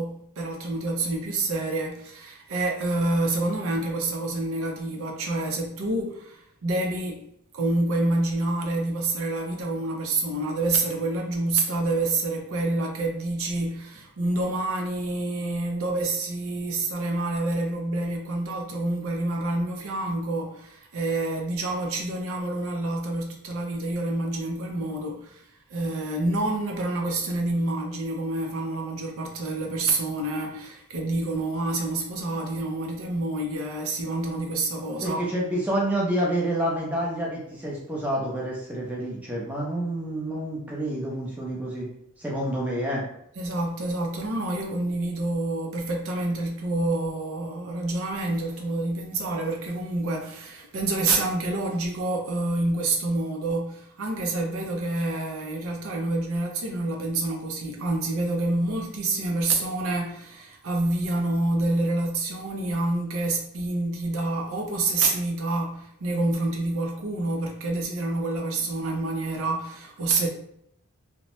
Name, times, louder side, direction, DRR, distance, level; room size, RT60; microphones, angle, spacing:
voice 1, 0.0-7.3 7.5-35.2 43.4-70.3, right 2 dB, 70° right, 1 dB, 0.5 m, -27 dB
voice 2, 35.0-41.9 42.2-43.0, right 1 dB, 5° right, -5 dB, 0.6 m, -28 dB
2.6 x 2.1 x 3.0 m, 0.72 s
head